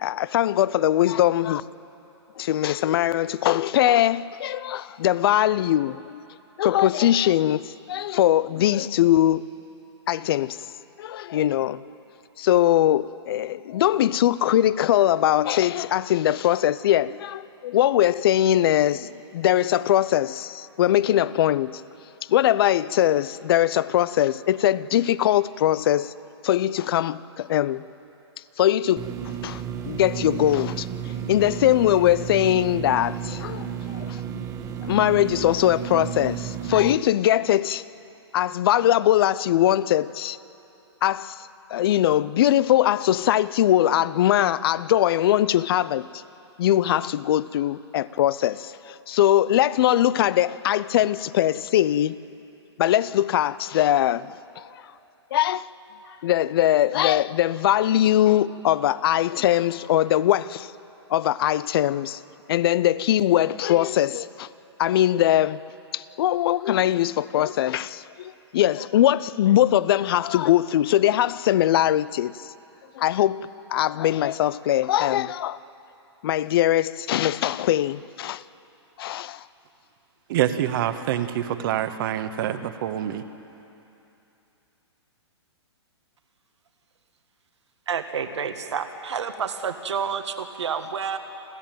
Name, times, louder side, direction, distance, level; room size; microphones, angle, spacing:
voice 1, 0.0-1.6 2.4-6.2 6.6-7.6 7.9-9.4 10.1-10.6 11.0-11.8 12.4-21.8 22.3-26.1 26.4-27.8 28.6-29.1 29.4-30.9 31.3-33.7 33.9-34.2 34.8-37.8 38.3-40.4 41.0-41.4 41.7-46.1 46.6-52.2 52.8-54.3 54.6-54.7 55.3-55.6 56.2-60.7 61.1-62.2 62.5-64.5 64.8-65.6 65.9-72.3 73.0-75.6 76.2-78.4 79.0-79.4, left 12 dB, 55° left, 0.6 m, -21 dB
sound 1, 29.0-37.0, right 9 dB, 25° right, 1.5 m, -32 dB
voice 2, 80.3-83.2, right 11 dB, 50° right, 1.4 m, -26 dB
voice 3, 87.9-91.2, right 6 dB, 80° right, 1.9 m, -29 dB
29.0 x 13.0 x 9.2 m
hypercardioid pair, 130°, 15 cm